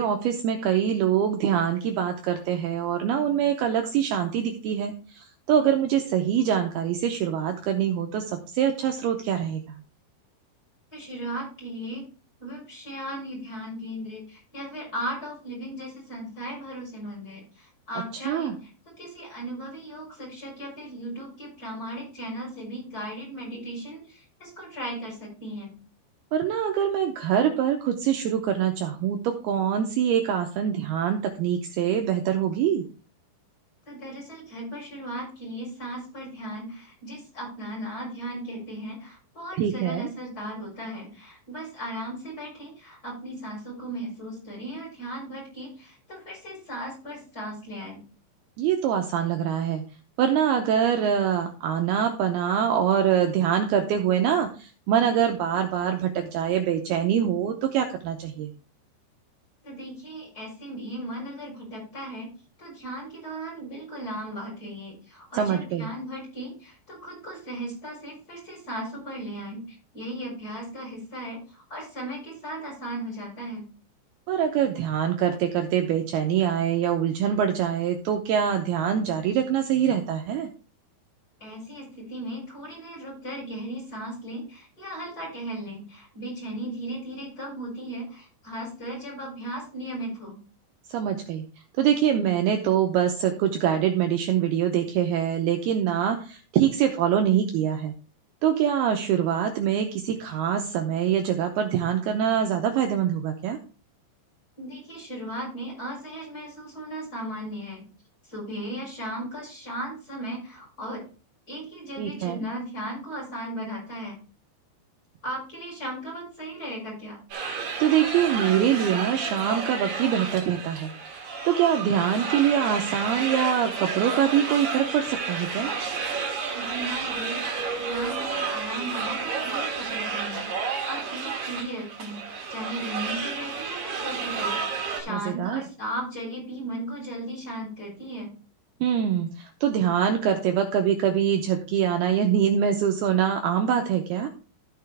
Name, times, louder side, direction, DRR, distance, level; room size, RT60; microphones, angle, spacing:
voice 1, 0.0-9.8 18.1-18.5 26.3-32.8 39.5-40.1 48.6-49.8 50.2-58.5 65.3-65.9 74.3-80.5 90.9-91.4 91.8-97.9 98.4-103.6 112.0-112.4 117.8-120.9 121.4-125.8 135.1-135.6 138.8-144.3, right 9 dB, 80° right, 4 dB, 2.4 m, -24 dB
voice 2, 10.9-12.1 12.4-18.6 19.0-25.7 33.9-48.0 59.6-62.3 62.6-73.7 81.4-90.4 104.6-107.8 108.3-111.0 111.5-114.2 115.2-117.2 126.5-127.4 127.8-130.5 130.8-132.2 132.5-134.6 134.9-138.3, right 1 dB, 20° left, -4 dB, 6.6 m, -36 dB
sound 1, 117.3-135.0, right 5 dB, 55° right, 3.3 m, -31 dB
13.0 x 6.8 x 3.4 m, 0.36 s
omnidirectional pair, 5.0 m